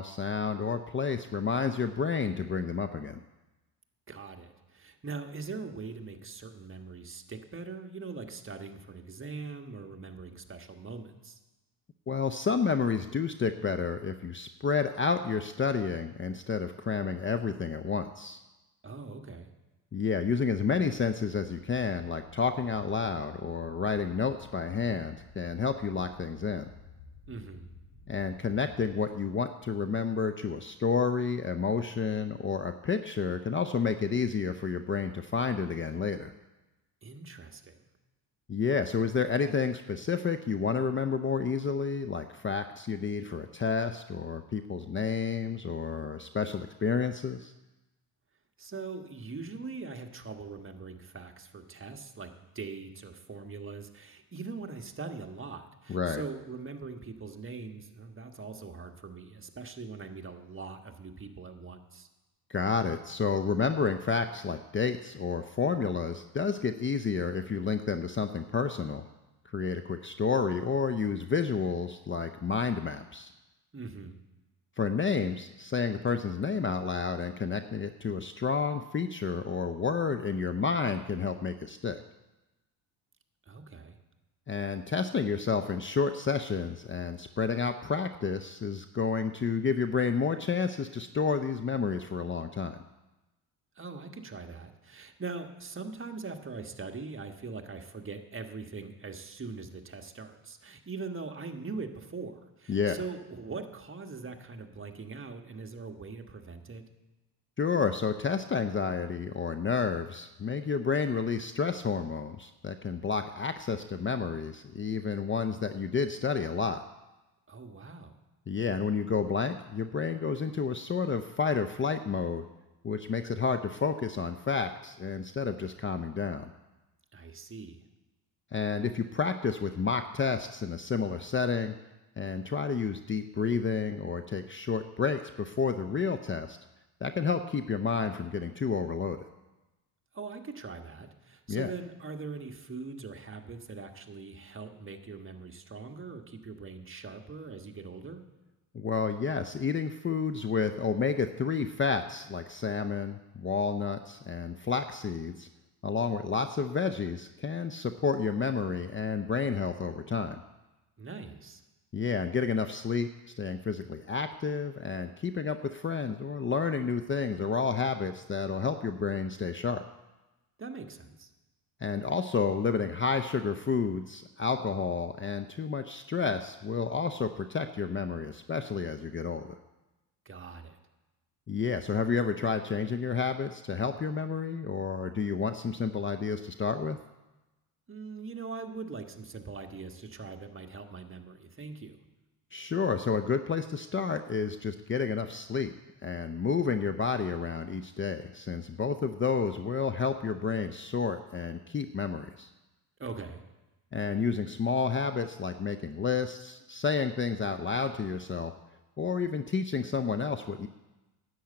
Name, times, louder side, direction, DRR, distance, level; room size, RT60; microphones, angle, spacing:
voice 1, 0.0-3.2 12.1-18.4 19.9-26.7 28.1-36.3 38.5-47.5 55.9-56.2 62.5-69.1 69.5-73.3 74.8-82.0 84.5-92.8 102.7-103.0 107.6-116.8 118.5-122.4 122.8-126.5 128.5-131.7 132.2-136.6 137.0-139.2 141.5-141.7 148.7-155.5 155.8-160.4 161.9-163.1 163.4-169.8 171.8-179.6 181.5-187.0 192.5-195.7 196.0-202.5 203.9-208.5 209.0-210.7, left 5 dB, 25° left, 10 dB, 0.6 m, -30 dB
voice 2, 4.1-11.4 18.8-19.5 27.3-27.7 37.0-37.9 48.6-62.1 73.7-74.2 83.5-84.0 93.7-106.8 117.5-118.1 127.1-127.8 140.1-148.2 161.0-161.6 170.6-171.3 180.2-180.8 187.9-192.0 203.0-203.4, right 4 dB, 25° right, 4 dB, 1.5 m, -42 dB
sound 1, 20.6-29.0, left 4 dB, 55° left, 4.8 m, -54 dB
10.0 x 7.9 x 8.5 m, 1.0 s
supercardioid pair, 65°, 46 cm